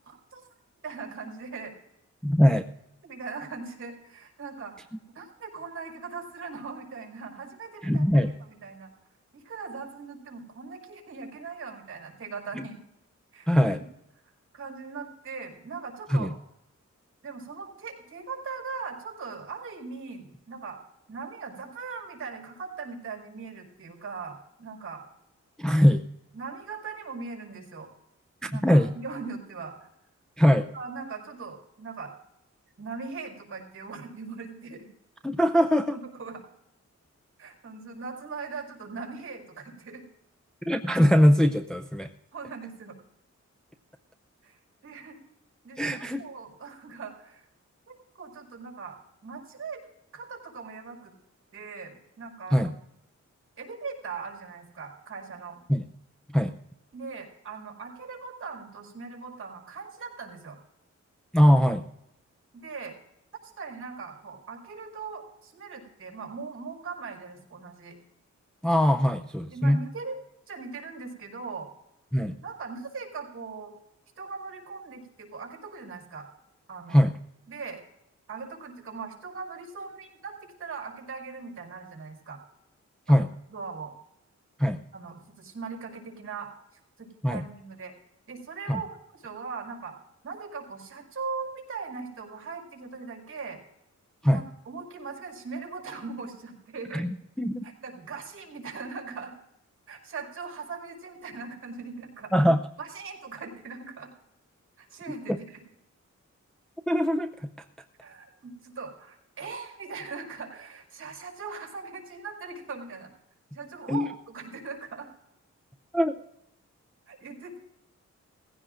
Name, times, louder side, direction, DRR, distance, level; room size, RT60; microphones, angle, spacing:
voice 1, 0.0-0.4 0.8-1.7 3.0-4.7 5.1-8.9 9.4-12.8 13.3-13.7 14.5-16.3 17.2-20.8 21.1-25.0 26.3-27.9 28.5-29.9 30.7-32.1 32.8-34.9 35.9-36.4 37.4-40.0 42.3-43.0 44.4-44.5 44.8-45.2 45.6-47.4 47.9-49.0 49.2-49.8 50.1-51.1 51.5-52.7 53.6-55.6 56.9-60.6 62.5-62.9 63.6-68.0 69.5-70.2 70.5-71.7 72.4-73.7 74.2-76.3 76.7-77.0 77.5-77.8 78.3-82.4 83.1-83.9 84.9-86.5 87.0-87.9 88.3-89.9 90.2-93.6 94.3-97.0 97.6-99.3 99.9-102.3 102.8-104.1 104.8-105.6 108.0-113.1 113.5-115.1 117.1-117.6, right 4 dB, 50° right, 2 dB, 5.0 m, -40 dB
voice 2, 2.2-2.7 7.8-8.3 12.5-12.7 13.5-13.8 16.1-16.3 25.6-26.0 28.5-28.9 30.4-30.7 35.2-36.0 40.7-42.1 45.8-46.2 52.5-52.7 55.7-55.9 56.3-56.5 61.3-61.8 68.6-69.8 72.1-72.3 76.9-77.1 83.1-83.3 84.6-84.8 87.2-87.4 88.7-88.8 94.2-94.4 96.9-97.6 102.3-102.6 105.3-105.4 106.9-107.3 113.9-114.1 115.9-116.1, equal, ahead, 6 dB, 0.5 m, -21 dB
19.0 x 15.5 x 2.5 m, 0.82 s
wide cardioid pair, 120°, 30 cm